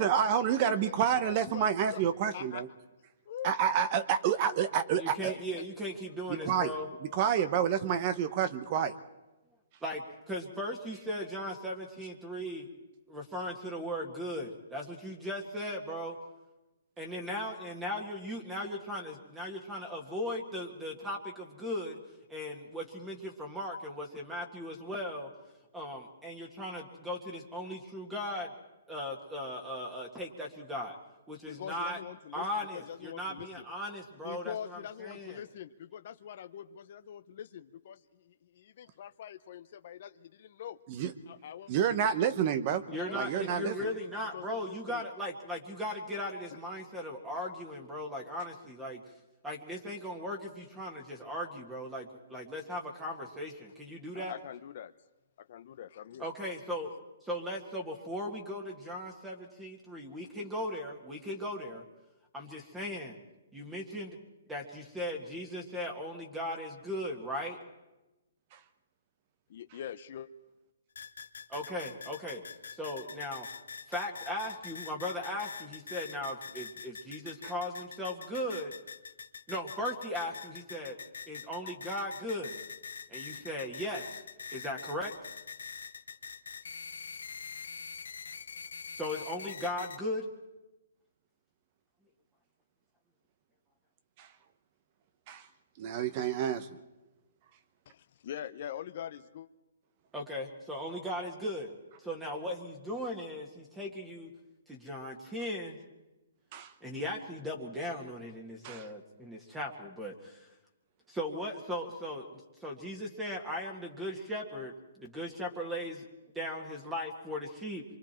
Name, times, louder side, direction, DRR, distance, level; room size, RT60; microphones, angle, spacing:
voice 1, 0.0-2.7 3.4-5.3 6.3-6.7 7.0-8.9 40.9-41.1 41.7-42.9 43.1-43.9 68.5-68.6 77.4-77.5 94.2-94.3 95.3-95.5 95.8-96.7 106.5-106.7 108.6-108.9, right 8 dB, 35° right, 12 dB, 1.0 m, -29 dB
voice 2, 0.6-0.9 1.2-2.0 2.3-2.6 3.3-3.5 5.5-5.7 31.5-33.6 34.2-40.8 41.3-41.7 42.9-43.9 44.3-45.1 46.5-46.6 54.1-54.9 55.4-56.3 69.5-70.3 97.9-99.5, left 10 dB, 50° left, 9 dB, 0.7 m, -44 dB
voice 3, 4.9-6.9 9.8-12.7 13.1-16.2 17.0-22.0 22.3-25.3 25.7-28.5 28.9-31.0 31.3-32.0 32.3-35.4 42.9-49.0 49.4-54.3 56.2-56.9 57.2-61.8 62.3-63.2 63.5-64.2 64.5-67.6 71.5-72.4 72.7-73.5 73.9-78.7 79.5-81.0 81.3-82.6 83.1-84.2 84.5-85.1 89.0-90.3 100.1-101.7 102.0-104.3 104.7-105.8 106.8-110.5 111.1-116.1 116.3-117.8, left 1 dB, 10° right, 1 dB, 1.9 m, -38 dB
sound 1, 70.9-90.0, left 6 dB, 80° left, 1.0 m, -45 dB
26.5 x 24.0 x 4.5 m, 1.0 s
hypercardioid pair, 150°, 0 cm